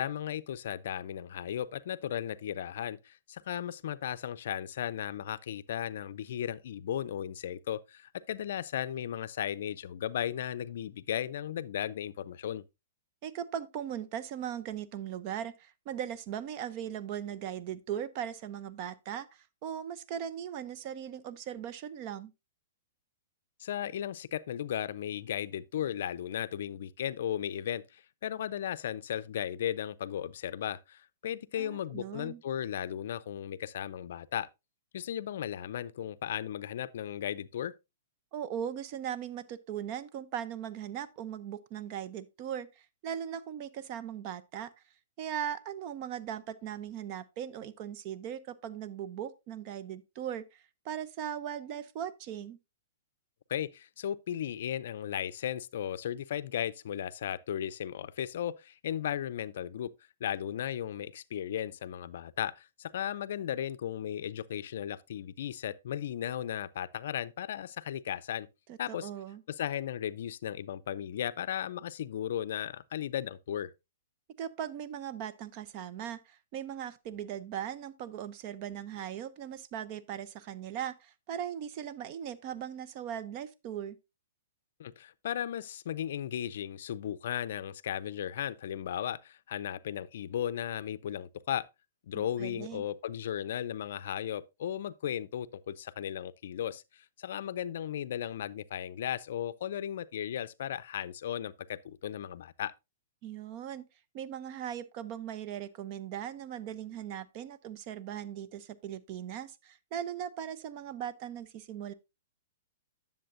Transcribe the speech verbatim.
Mga ito sa dami ng hayop at natural na tirahan, saka mas mataas ang tsansa na makakita ng bihirang ibon o insekto at kadalasan may mga signage o gabay na nagbibigay ng dagdag na impormasyon. Eh kapag pumunta sa mga ganitong lugar, madalas ba may available na guided tour para sa mga bata o mas karaniwan na sariling obserbasyon lang? Sa ilang sikat na lugar, may guided tour lalo na tuwing weekend o may event. Pero kadalasan self-guided ang pag-oobserba. Pwede kayong Ah, mag-book ng ganun. tour lalo na kung may kasamang bata. Gusto niyo bang malaman kung paano maghanap ng guided tour? Oo, gusto naming matutunan kung paano maghanap o mag-book ng guided tour, lalo na kung may kasamang bata. Kaya ano ang mga dapat naming hanapin o i-consider kapag nagbo-book ng guided tour para sa wildlife watching? Okay, so piliin ang licensed o certified guides mula sa tourism office o environmental group, lalo na yung may experience sa mga bata. Saka maganda rin kung may educational activities at malinaw na patakaran para sa kalikasan. Tapos, Totoo. basahin ng reviews ng ibang pamilya para makasiguro na kalidad ang tour. Eh, kapag may mga batang kasama, may mga aktibidad ba ng pag-oobserba ng hayop na mas bagay para sa kanila para hindi sila mainip habang nasa wildlife tour? Hmm, Para mas maging engaging, subukan ang scavenger hunt. Halimbawa, hanapin ang ibon na may pulang tuka, Hmm, drawing pwede. o pag-journal ng mga hayop o magkwento tungkol sa kanilang kilos. Saka magandang may dalang magnifying glass o coloring materials para hands-on ang pagkatuto ng mga bata. Yun. May mga hayop ka bang mairerekomenda na madaling hanapin at obserbahan dito sa Pilipinas, lalo na para sa mga batang nagsisimula?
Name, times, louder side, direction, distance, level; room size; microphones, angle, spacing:
voice 1, 0.0-12.6 23.6-34.5 34.9-37.7 53.5-59.9 60.2-68.5 68.8-69.1 69.5-73.7 84.8-91.7 92.1-102.7, left 10 dB, 65° left, 0.4 m, -36 dB
voice 2, 13.2-22.3 31.6-32.4 38.3-44.7 45.2-52.6 68.7-69.4 74.4-84.0 92.1-92.8 103.2-103.8 104.1-111.9, right 9 dB, 40° right, 0.6 m, -39 dB
10.0 x 7.0 x 2.6 m
hypercardioid pair, 130°, 0 cm